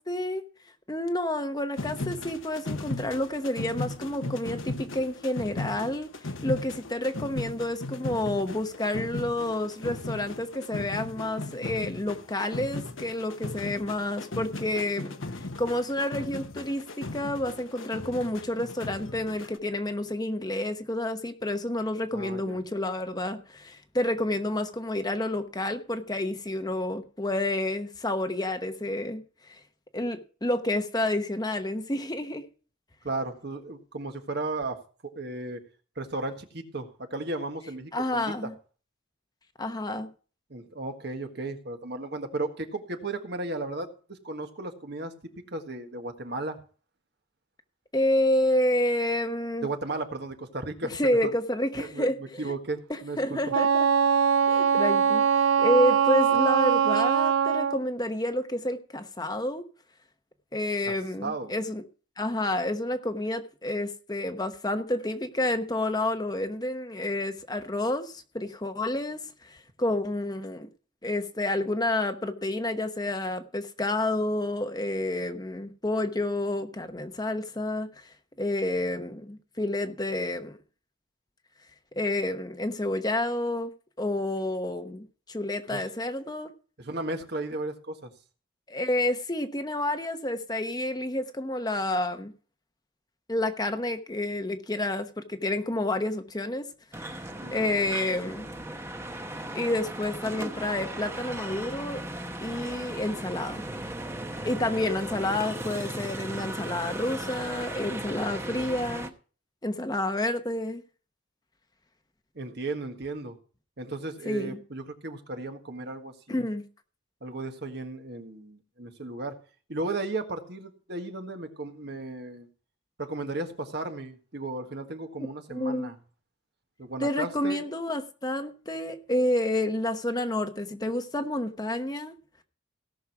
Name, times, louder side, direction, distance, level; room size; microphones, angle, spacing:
voice 1, 0.1-0.4 0.9-15.2 15.6-29.2 29.5-29.6 29.9-32.4 37.9-38.5 39.6-40.1 47.9-49.7 50.9-52.5 52.9-53.7 54.5-59.6 60.5-61.8 62.2-70.7 71.0-78.1 78.4-80.6 82.0-83.7 84.0-86.5 88.7-92.3 93.3-96.7 96.9-97.2 97.5-98.5 99.5-102.0 102.4-103.6 104.4-109.1 109.6-110.8 114.2-114.6 116.3-116.7 125.5-125.9 127.0-132.1, left 1 dB, 20° left, 0.9 m, -29 dB
sound 1, 1.8-19.6, left 2 dB, 75° left, 1.2 m, -37 dB
voice 2, 22.1-22.6 33.0-35.6 36.0-38.3 40.5-45.1 45.5-46.6 49.6-51.3 51.7-52.1 52.4-53.5 60.8-60.9 61.2-61.5 85.7-85.8 86.8-88.1 97.4-98.0 112.3-113.4 113.8-116.5 117.2-119.4 119.7-122.5 123.0-126.0 126.8-127.6, right 2 dB, 55° right, 1.6 m, -35 dB
Wind instrument woodwind instrument, 53.5-57.8, right 7 dB, 80° right, 0.5 m, -22 dB
sound 2, 96.9-109.1, right 1 dB, 10° right, 1.0 m, -37 dB
17.5 x 6.4 x 5.9 m
head